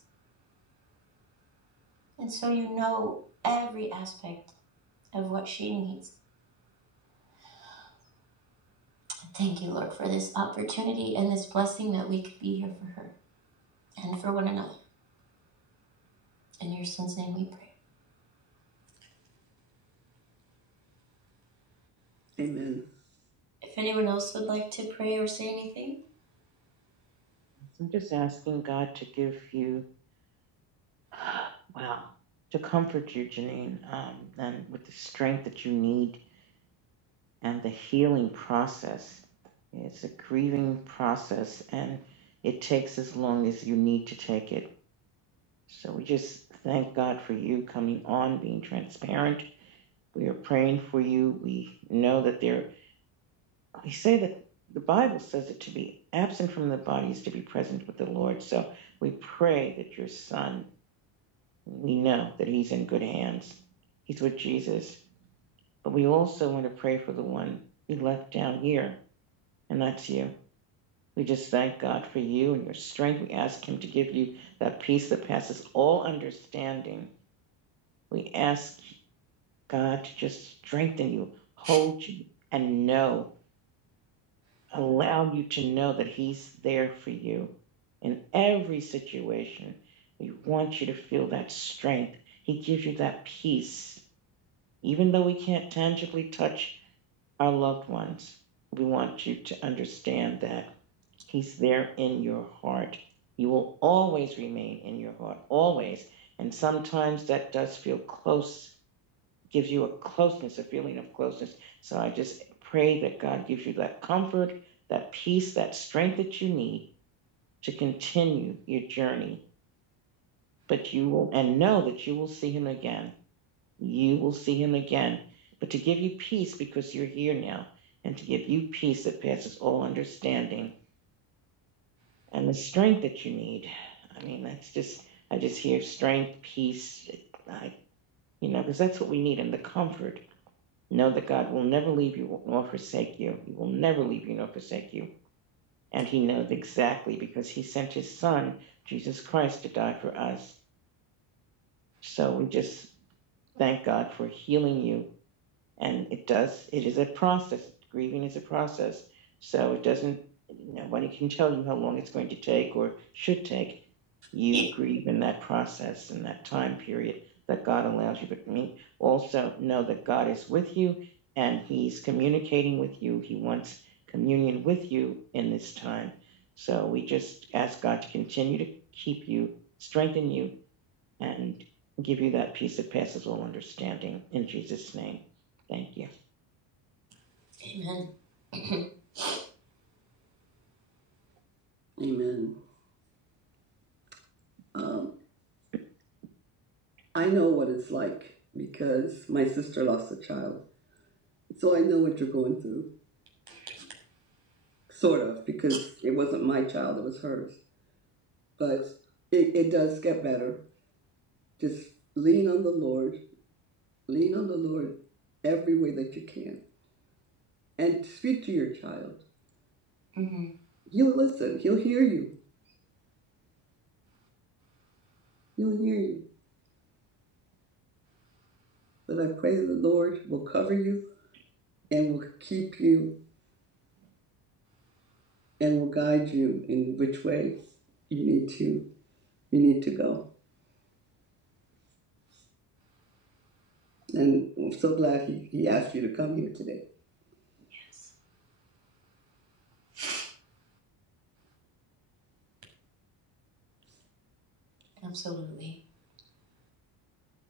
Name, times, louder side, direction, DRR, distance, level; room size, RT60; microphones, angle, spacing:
voice 1, 2.2-3.1 3.4-4.3 5.1-6.0 7.4-7.9 9.2-13.1 13.9-14.7 16.6-17.7 23.6-26.0 81.6-81.8 164.5-164.6 187.6-188.1 188.5-188.8 189.1-189.4 203.5-203.8 220.1-220.5 247.7-248.1 249.9-250.3 255.0-255.8, right 4 dB, 50° right, 3 dB, 6.5 m, -32 dB
voice 2, 22.4-22.8 192.0-192.5 194.7-195.1 197.1-200.6 201.6-202.8 204.9-207.5 208.6-208.9 209.3-210.6 211.6-211.9 212.2-213.2 214.1-214.9 215.4-216.6 217.8-219.1 220.9-222.3 225.6-226.2 229.1-231.0 231.9-233.1 235.6-237.6 238.1-238.8 239.5-240.2 244.1-246.8, right 3 dB, 20° right, 5 dB, 2.4 m, -27 dB
voice 3, 27.8-29.8 31.1-31.5 31.7-32.0 32.5-36.1 37.4-39.2 39.7-42.0 42.4-44.6 45.7-49.8 50.1-52.9 53.7-54.3 54.7-60.6 61.7-63.5 64.1-65.0 65.8-67.6 67.9-68.9 69.7-70.3 71.2-77.1 78.1-78.9 79.7-81.3 81.6-82.2 82.5-83.2 84.7-87.5 88.0-89.7 90.2-94.0 94.8-96.7 97.4-98.3 98.7-100.6 101.3-102.9 103.4-108.7 109.5-112.3 112.6-114.5 114.9-116.8 117.6-119.4 120.7-123.1 123.8-125.2 125.7-127.6 128.0-130.7 132.3-137.2 137.5-137.7 138.4-140.1 140.9-145.1 145.9-150.5 152.0-152.9 153.6-155.0 155.8-159.0 159.4-160.2 160.5-163.7 164.3-167.1 167.5-170.9 171.4-173.7 174.1-176.1 176.6-178.7 178.9-179.5 179.8-180.5 181.2-181.5 182.0-185.2 185.7-186.1, right 10 dB, 75° right, 8 dB, 1.6 m, -29 dB
12.0 x 9.7 x 6.5 m, 0.38 s
cardioid pair, 115°, 48 cm